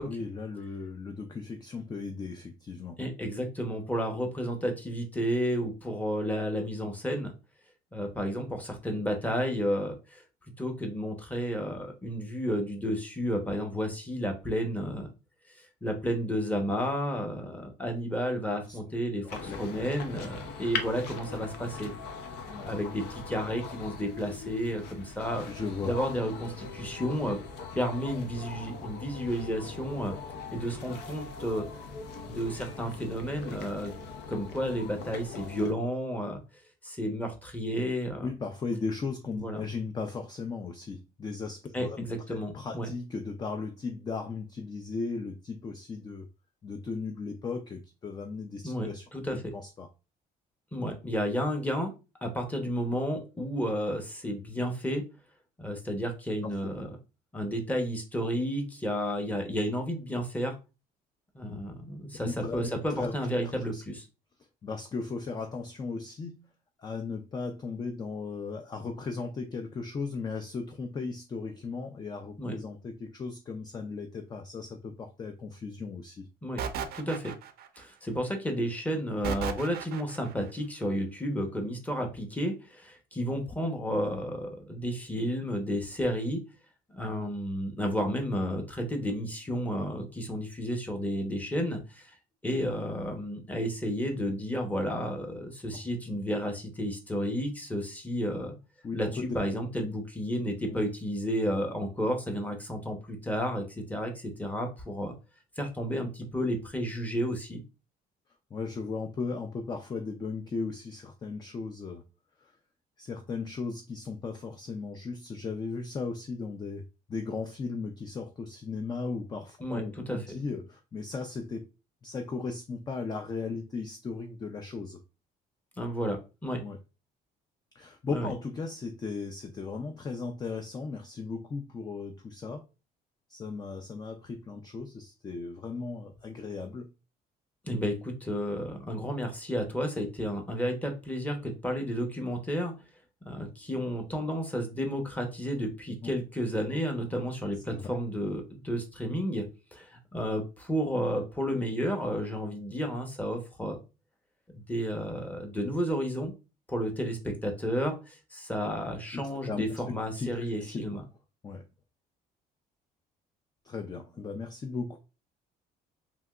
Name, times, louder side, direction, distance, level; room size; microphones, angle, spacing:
voice 1, 0.1-3.0 18.7-18.8 19.4-19.6 22.5-22.7 25.5-25.9 38.2-46.3 46.6-49.0 49.5-49.9 62.2-63.1 63.4-63.8 64.6-66.4 66.8-76.3 98.8-99.2 108.5-112.0 113.0-116.8 117.1-121.7 122.0-125.0 126.6-126.8 127.8-132.6 133.3-136.9 147.7-147.8 159.5-159.8 160.2-160.8 161.4-161.6 163.6-165.0, left 4 dB, 25° left, 0.4 m, -36 dB
voice 2, 3.0-7.3 7.9-10.2 10.6-15.1 15.5-15.6 15.8-21.9 22.7-25.5 25.8-27.4 27.7-30.1 30.5-31.7 32.3-33.9 34.3-36.4 36.8-38.3 39.3-39.7 41.7-42.9 48.6-49.4 50.7-51.9 52.2-55.0 55.6-56.9 57.3-60.6 61.3-64.0 72.4-72.6 76.4-76.6 76.9-77.3 77.8-86.4 86.9-92.1 92.4-98.5 98.9-105.1 105.6-107.6 119.6-120.2 125.8-126.6 128.1-128.3 137.6-142.7 143.2-149.4 149.7-153.8 154.5-156.3 156.7-161.0, equal, 10° left, 0.8 m, -32 dB
sound 1, 19.3-35.7, left 4 dB, 80° left, 0.6 m, -41 dB
sound 2, 76.6-77.8 79.2-80.3, right 7 dB, 65° right, 0.5 m, -35 dB
3.4 x 2.8 x 2.3 m
cardioid pair, 110°, 17 cm